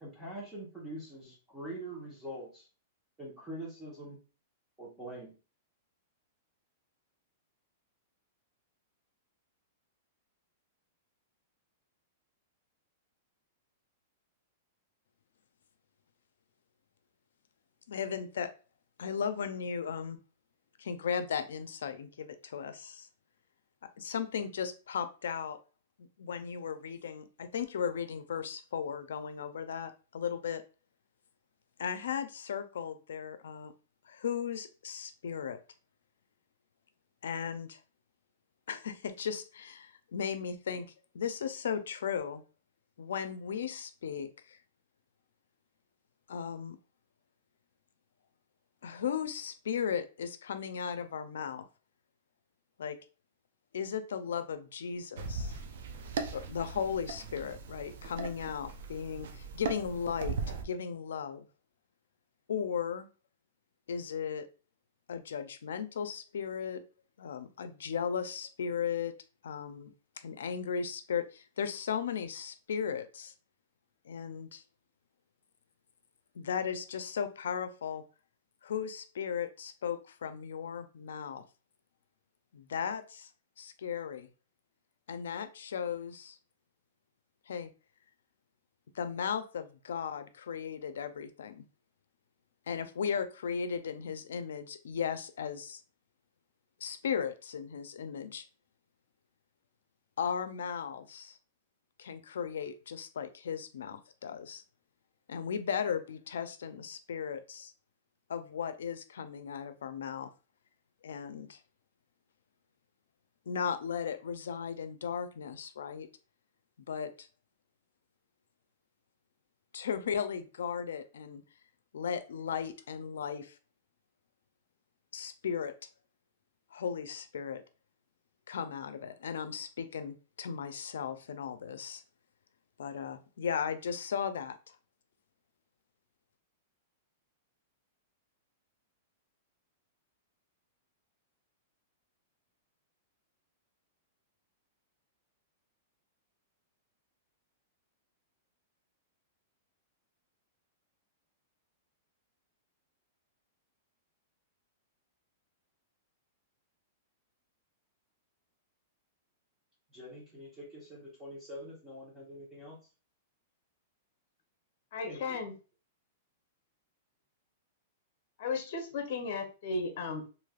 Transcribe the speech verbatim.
Compassion produces greater results than criticism or blame. Evan, that I love when you um, can grab that insight and give it to us. Uh, something just popped out when you were reading. I think you were reading verse four, going over that a little bit. I had circled there, uh, whose spirit? And it just made me think, this is so true. When we speak, um, whose spirit is coming out of our mouth? Like, is it the love of Jesus, the Holy Spirit, right? Coming out, being, giving light, giving love. Or is it a judgmental spirit, um, a jealous spirit, um, an angry spirit? There's so many spirits, and that is just so powerful. Whose spirit spoke from your mouth? That's scary. And that shows, hey, the mouth of God created everything. And if we are created in his image, yes, as spirits in his image, our mouths can create just like his mouth does. And we better be testing the spirits of what is coming out of our mouth and not let it reside in darkness, right? But to really guard it and let light and life, Spirit, Holy Spirit, come out of it. And I'm speaking to myself in all this. But uh, yeah, I just saw that. Jenny, can you take us into twenty-seven if no one has anything else? I can. I was just looking at the um,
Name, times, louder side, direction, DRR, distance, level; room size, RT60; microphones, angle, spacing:
voice 1, 0.0-2.7 3.2-4.2 4.8-5.3 159.9-162.8 165.1-165.4, right 1 dB, 10° right, -5 dB, 1.0 m, -44 dB
voice 2, 17.9-18.5 19.0-20.2 20.8-23.1 24.0-25.6 26.0-30.6 31.8-33.7 34.1-35.6 37.2-37.8 38.7-42.4 43.0-44.6 46.3-46.8 48.8-51.7 52.8-53.0 53.7-55.6 56.3-60.4 60.6-61.4 62.5-63.1 63.9-64.5 65.1-66.8 67.2-69.1 69.4-73.3 74.1-74.6 76.4-78.0 78.6-81.4 82.5-83.3 83.6-84.3 85.1-86.4 87.5-87.7 88.9-91.6 92.7-95.8 96.8-98.4 100.2-101.4 102.0-104.6 105.3-107.7 108.3-110.3 111.0-111.6 113.5-116.1 116.9-117.3 119.7-121.4 121.9-123.6 125.1-125.7 126.7-127.6 128.5-132.0 132.8-134.8, left 7 dB, 90° left, 11 dB, 0.4 m, -36 dB
sound 1, 55.2-60.6, right 4 dB, 70° right, 0.5 m, -39 dB
voice 3, 164.9-165.5 168.4-170.3, left 4 dB, 55° left, 4 dB, 0.7 m, -35 dB
3.2 x 2.6 x 2.3 m, 0.33 s
hypercardioid pair, 155°, 0 cm